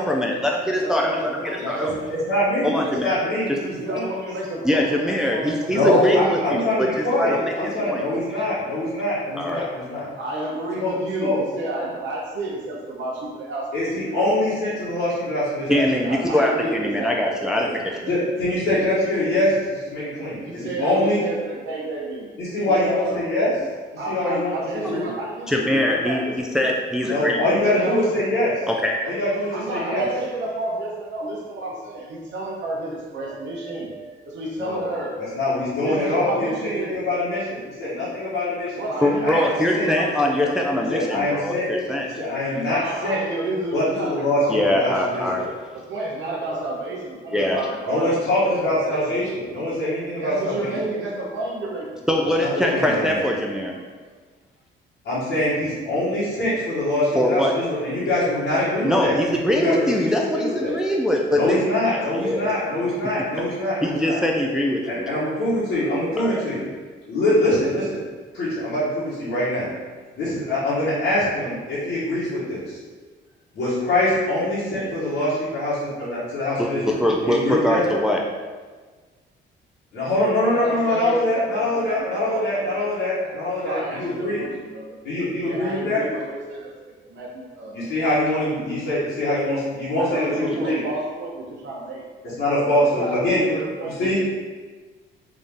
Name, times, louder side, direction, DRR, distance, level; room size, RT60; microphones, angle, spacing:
voice 1, 0.0-1.9 2.6-3.2 3.5-3.6 4.6-7.4 7.9-8.0 9.4-9.7 15.7-18.1 25.5-26.2 26.5-27.4 27.7-27.8 28.7-29.0 39.0-42.1 44.5-45.5 47.3-47.6 52.1-53.7 57.1-57.5 58.8-61.6 61.9-62.5 63.8-65.1 66.2-66.4 76.6-78.2, left 1 dB, 5° right, 0 dB, 0.4 m, -22 dB
voice 2, 0.8-2.1 3.7-5.8 8.6-8.7 9.9-14.2 14.5-14.6 15.6-18.3 20.4-22.3 22.7-23.2 24.0-26.6 27.0-28.1 29.2-35.2 35.8-37.0 38.7-40.6 42.6-44.9 45.7-48.4 48.8-49.1 50.2-52.0 53.7-54.1 80.5-82.8 83.2-83.4 83.6-85.0 85.4-88.1 88.6-88.8 90.0-92.0 93.0-94.2, right 2 dB, 65° right, -3 dB, 0.8 m, -31 dB
voice 3, 1.6-2.7 3.0-4.0 5.7-10.1 10.8-10.9 11.2-11.4 13.7-15.7 18.1-21.2 22.4-23.5 24.1-24.5 24.9-25.1 27.0-28.5 29.0-30.0 34.6-34.8 35.3-38.7 39.0-39.9 40.9-41.7 42.0-43.2 43.7-45.5 47.8-50.6 52.4-53.2 55.0-60.8 61.3-64.2 64.9-66.6 67.1-68.0 68.3-69.7 70.2-72.8 73.5-77.8 79.9-84.4 85.0-86.0 87.7-90.8 92.2-93.4 94.0-94.2, left 1 dB, 75° left, -11 dB, 1.3 m, -24 dB
3.7 x 2.6 x 3.4 m, 1.4 s
cardioid pair, 90°, 20 cm